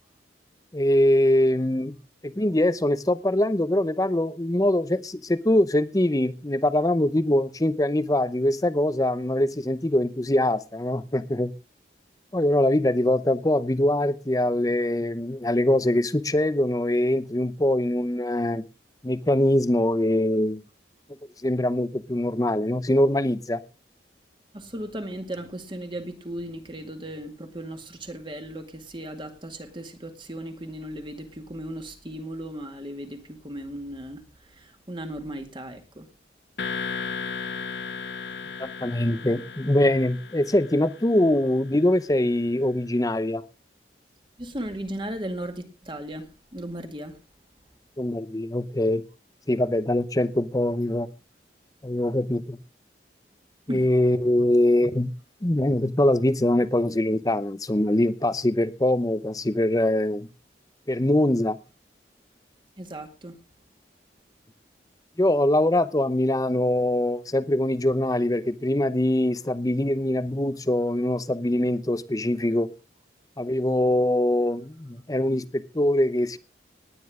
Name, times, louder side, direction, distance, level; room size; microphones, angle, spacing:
voice 1, 0.7-2.0 2.2-11.5 12.3-18.6 19.0-20.6 21.4-23.6 38.6-43.4 48.0-49.0 49.5-51.1 51.8-52.6 53.7-55.1 55.4-60.3 60.9-61.6 65.2-72.7 73.4-76.4, left 1 dB, 20° left, 0.7 m, -23 dB
voice 2, 24.5-36.1 44.4-47.2 53.7-53.9 62.8-63.4, right 1 dB, 25° right, 2.1 m, -36 dB
sound 1, 36.6-41.5, left 5 dB, 75° left, 1.3 m, -35 dB
19.0 x 10.0 x 3.7 m
head